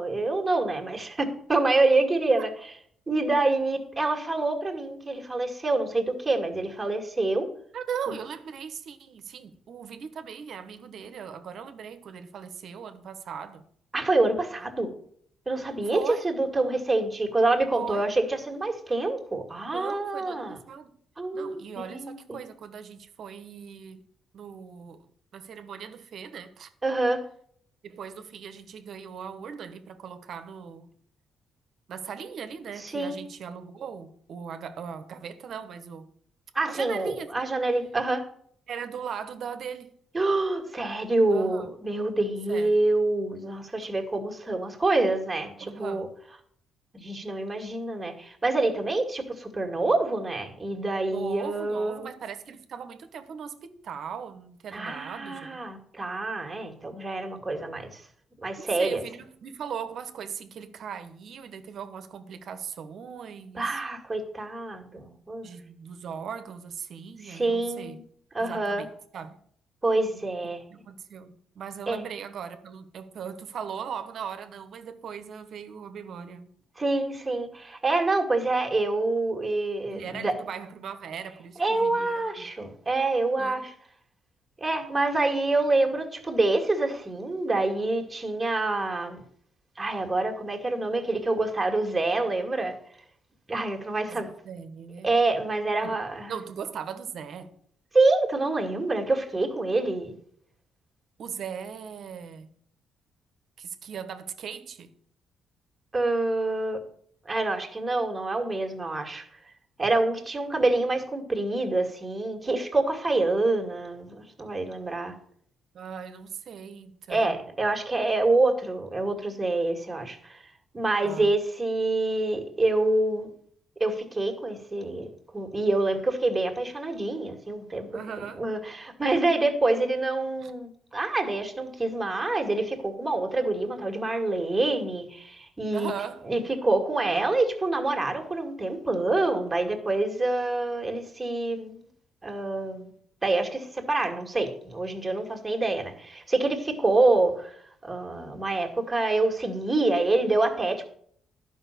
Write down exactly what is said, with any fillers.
Eu não, né? Mas a maioria queria, né? E daí ela falou pra mim que ele faleceu, não sei do que, mas ele faleceu. Não, eu lembrei sim, sim. O Vini também é amigo dele. Agora eu lembrei quando ele faleceu ano passado. Ah, foi o ano passado? Eu não sabia que tinha Foi, sido tão recente. Quando ela me contou, eu foi. achei que tinha sido mais tempo. Não, foi no ano Ah! passado. Ah, Não, e olha só que gente. coisa, quando a gente foi no, na cerimônia do Fê, né? Aham. Depois, no fim, a gente ganhou a urna ali pra colocar no, na salinha ali, né? Que a Sim. gente alugou o, a, ga- a gaveta, não, mas o, Ah, a sim, o, janelinha a ali janelinha. Aham. era do lado da dele. Sério? Aham, Meu sério. Deus! Nossa, pra te ver como são as coisas, né? Aham. Tipo, a gente não imagina, né? Mas ele também, tipo, super novo, né? E daí. Novo, novo, ah, mas parece que ele ficava muito tempo no hospital, internado já. Ah, tá. É, então já era uma coisa mais, mais Não sei, o séria, Vini assim. me falou algumas coisas assim, que ele caiu e daí teve algumas complicações Ah, coitado. de- dos órgãos, assim, aí eu não Sim. sei Aham. exatamente, sabe? Pois O que é. aconteceu. Mas eu É. lembrei agora, pelo, eu- tu falou logo na hora não, mas depois eu veio a memória. Sim, sim. É, não, pois é, eu. Ele eh, era ali do da- bairro Primavera, por isso que o Eu Vini era. acho. É, eu É. acho. É, mas aí eu lembro, tipo, desses assim, daí tinha. Ai, agora como é que era o nome aquele que eu gostava? Era o Zé, lembra? Ai, tu não vai saber. Zé. É, mas era. Não, tu gostava do Zé. Sim, tu não lembra que eu fiquei com ele? O Zé que, que andava de skate? Ah, não, acho que não, não é o mesmo, eu acho. Era um que tinha um cabelinho mais comprido, assim, que ficou com a Faiana. Acho que não vai lembrar. Ai, não sei, então. É, eu acho que é outro, é outro Zé esse, eu acho. Mas Tá. esse eu eu fiquei com esse com- e eu lembro que eu fiquei bem apaixonadinha, assim, um tempo. Aham. Mas aí depois ele não, ah, daí acho que não quis mais, ele ficou com uma outra guria, uma tal de Marlene. E, Aham. e ficou com ela e, tipo, namoraram por um tempão. Daí depois ah, eles se. ah, daí acho que se separaram, não sei. Hoje em dia eu não faço nem ideia, né? Sei que ele ficou. ah, uma época eu seguia ele, deu até, tipo,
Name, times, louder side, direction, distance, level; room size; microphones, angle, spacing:
voice 1, 0.0-2.7 3.1-7.5 8.1-8.2 13.9-14.9 15.5-20.6 21.2-22.5 26.8-27.2 32.8-33.3 36.5-38.3 40.1-46.1 46.9-52.1 54.7-58.0 58.4-59.0 63.6-65.5 67.2-68.0 68.3-68.8 69.8-70.6 71.9-72.0 76.8-80.3 81.6-83.7 84.6-89.2 89.8-92.7 93.5-94.3 95.0-96.4 97.9-100.1 105.9-106.8 107.3-109.2 109.8-115.1 117.1-120.4 120.7-123.3 123.8-125.1 125.3-127.9 128.4-135.9 136.2-141.9 142.2-142.9 143.2-147.5 147.8-150.8, right 2 dB, 20° right, 2.2 m, -26 dB
voice 2, 7.7-13.6 15.8-16.2 17.7-18.0 19.7-20.9 21.3-24.0 24.3-25.0 25.3-26.7 27.8-30.9 31.9-36.1 36.7-37.5 38.7-39.9 41.3-41.7 42.5-42.7 45.6-46.1 51.1-55.6 58.6-63.7 65.4-68.0 68.4-69.4 70.7-76.5 79.9-82.7 83.4-83.6 94.1-95.1 95.8-96.0 96.3-97.5 101.2-102.6 103.6-104.9 115.7-117.4 121.0-121.3 127.9-128.4 130.4-130.5 135.7-136.3, right 7 dB, 65° right, 1.2 m, -39 dB
11.5 x 5.5 x 6.9 m
cardioid pair, 90°, 0 cm